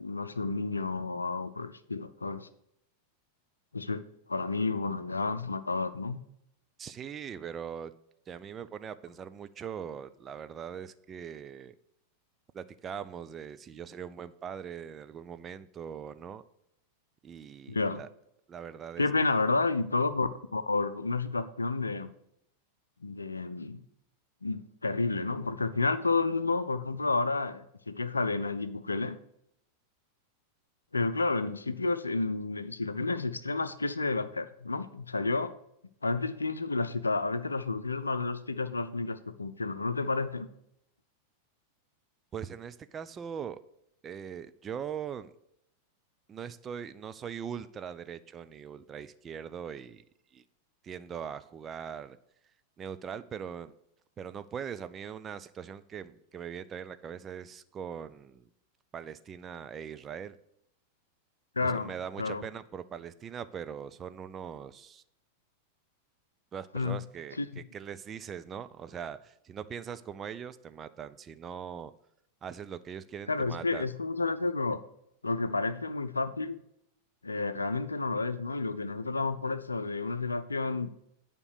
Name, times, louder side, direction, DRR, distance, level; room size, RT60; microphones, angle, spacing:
voice 1, 0.0-2.5 3.7-6.2 17.7-18.0 19.0-22.1 23.0-23.8 24.4-29.2 30.9-35.5 36.0-40.5 61.6-62.4 66.7-67.0 67.4-67.5 73.3-74.8 75.2-76.6 77.2-80.9, left 3 dB, 80° left, 13 dB, 0.5 m, -31 dB
voice 2, 6.8-7.9 8.3-11.7 12.5-16.4 17.2-18.1 18.5-19.1 42.3-43.6 44.0-45.3 46.3-50.0 50.3-50.4 50.8-52.2 52.8-53.7 54.2-58.5 58.9-60.4 61.6-65.0 66.5-71.9 72.4-73.9, right 8 dB, 25° right, 12 dB, 0.5 m, -41 dB
9.8 x 5.2 x 6.2 m, 0.76 s
figure-of-eight pair, 90°, 0 cm